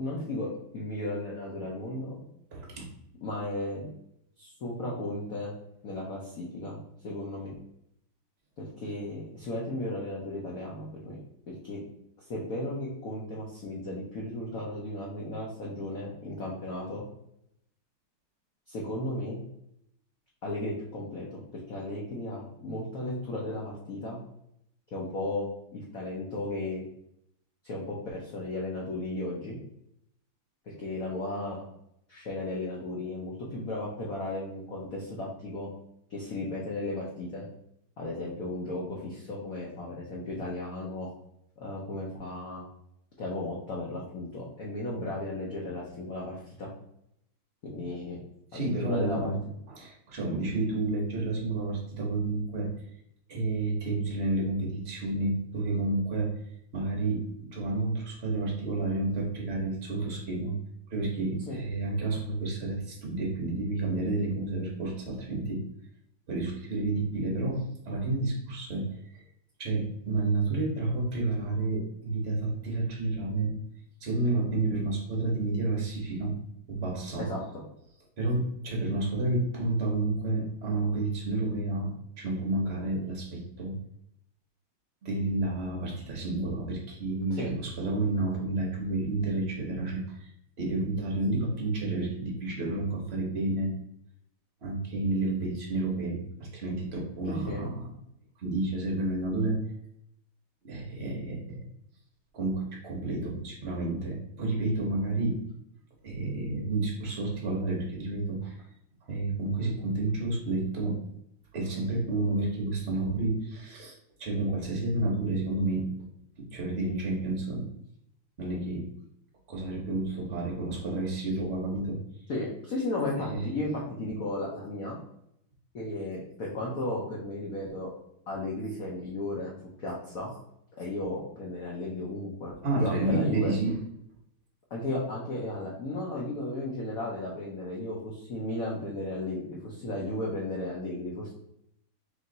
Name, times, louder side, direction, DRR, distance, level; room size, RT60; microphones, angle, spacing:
voice 1, 0.0-2.2 3.2-3.9 4.4-5.6 5.8-7.6 8.6-11.2 11.5-11.8 12.3-17.0 18.7-19.4 20.4-24.2 24.9-26.8 27.6-29.6 30.7-31.7 32.1-35.7 36.1-37.5 38.0-41.1 41.6-42.7 43.2-46.7 47.6-48.2 48.5-49.3 61.5-61.6 77.2-77.4 87.3-87.5 97.3-97.6 122.3-125.0 125.7-127.9 128.3-129.5 129.8-130.3 130.8-133.5 134.7-141.3, left 1 dB, 65° left, -4 dB, 0.9 m, -35 dB
voice 2, 2.5-2.9 48.5-49.4 49.7-52.7 53.3-56.4 56.7-60.6 60.9-65.7 66.3-69.2 69.6-73.6 74.0-76.4 76.7-77.3 78.2-83.8 85.0-90.3 90.6-93.8 94.6-97.9 98.4-99.6 100.6-101.6 102.3-105.4 106.0-108.6 109.1-111.0 111.5-116.0 116.4-117.7 118.4-118.9 119.5-122.0 123.3-123.5 132.6-133.8, right 2 dB, 50° right, -2 dB, 0.7 m, -30 dB
3.3 x 3.1 x 3.8 m, 0.76 s
omnidirectional pair, 2.4 m